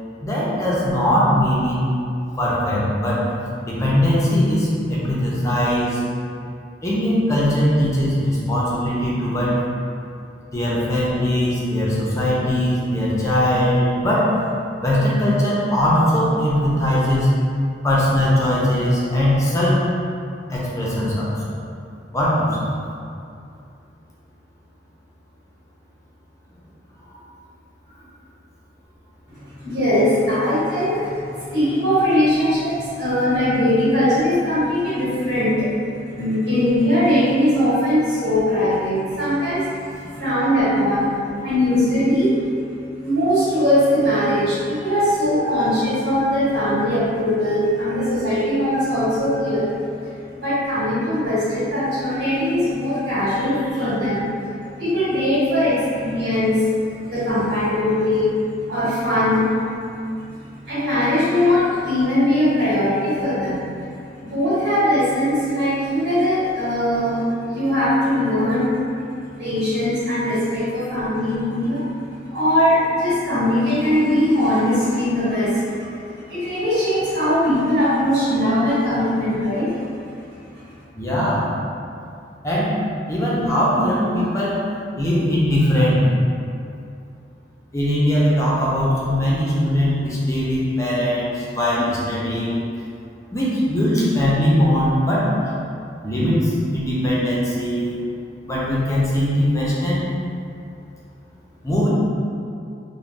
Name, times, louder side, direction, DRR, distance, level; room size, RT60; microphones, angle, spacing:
voice 1, 0.2-1.8 2.4-3.2 3.6-6.0 6.8-9.6 10.5-14.3 14.8-17.3 17.8-19.8 20.5-21.5 22.1-22.7 27.1-27.2 48.7-48.8 80.9-81.5 82.4-82.8 83.1-84.6 85.0-86.1 87.7-92.6 93.3-95.3 96.0-98.0 98.4-100.0 101.6-101.9, equal, 20° left, -7 dB, 0.5 m, -20 dB
voice 2, 29.5-41.1 41.4-42.5 43.0-49.7 50.0-50.1 50.4-54.3 54.8-58.3 58.7-59.5 60.6-63.7 64.2-68.7 69.4-71.8 72.3-80.0 80.3-80.8, left 1 dB, 65° right, -12 dB, 1.3 m, -20 dB
3.2 x 2.1 x 2.5 m, 2.5 s
head